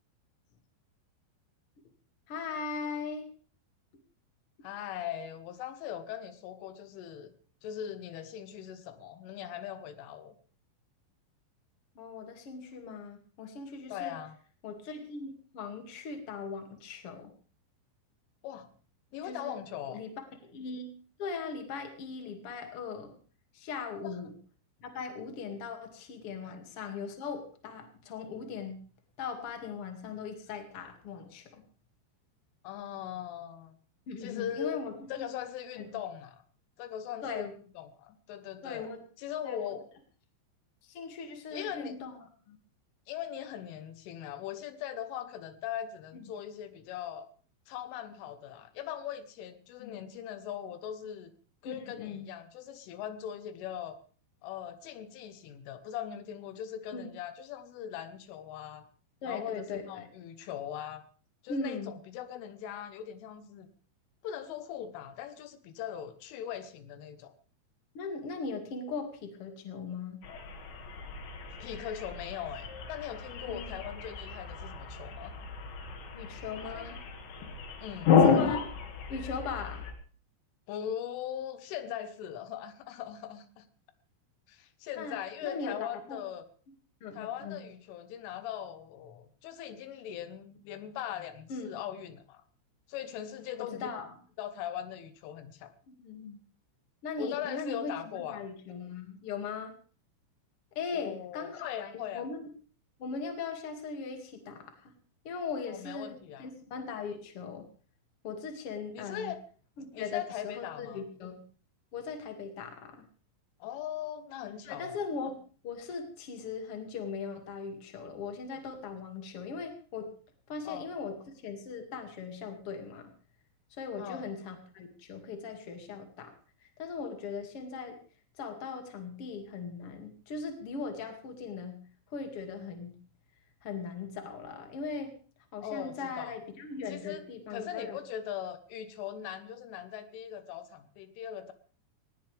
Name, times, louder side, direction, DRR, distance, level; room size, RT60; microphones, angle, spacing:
voice 1, 2.3-3.3 12.0-14.2 14.6-17.3 19.2-19.5 19.9-20.1 20.4-20.9 21.2-23.2 23.5-24.3 24.8-28.8 29.2-31.6 34.1-35.4 35.8-35.9 37.2-37.5 38.6-39.0 39.4-39.8 40.8-42.6 46.1-46.2 49.8-50.1 51.6-52.3 56.9-57.1 59.2-60.1 61.5-61.9 67.9-70.2 73.5-73.7 76.1-77.0 78.2-78.6 79.1-79.8 84.9-86.2 87.0-87.6 91.5-91.7 93.6-94.1 95.9-96.4 97.0-99.7 100.7-102.5 103.0-104.9 105.2-107.7 108.2-109.3 109.8-111.4 111.9-113.0 114.6-120.1 120.5-123.1 123.7-126.3 126.6-128.0 128.4-131.8 132.1-133.0 133.6-135.1 135.5-138.0, left 5 dB, 40° left, 5 dB, 2.3 m, -39 dB
voice 2, 4.6-7.3 7.6-10.4 13.9-14.4 18.4-18.7 19.1-20.0 24.0-24.1 26.5-26.6 32.6-33.8 34.2-34.8 35.1-36.4 36.8-37.5 37.8-38.8 39.2-39.8 41.5-42.0 43.1-47.3 47.7-51.3 51.6-54.0 54.4-58.9 59.3-61.0 61.4-63.7 64.2-67.3 71.6-75.3 76.7-77.0 77.8-78.1 80.7-83.7 84.5-86.5 87.1-92.4 92.9-93.9 94.4-95.7 97.2-98.5 100.9-102.2 105.7-106.5 108.9-109.4 109.9-111.0 113.6-115.0 120.7-120.9 124.0-124.2 135.6-136.4 136.9-137.2 137.5-141.5, left 10 dB, 85° left, 11 dB, 3.7 m, -40 dB
sound 1, 70.2-79.9, left 6 dB, 70° left, 4.3 m, -31 dB
19.0 x 18.0 x 3.4 m, 0.40 s
omnidirectional pair, 5.5 m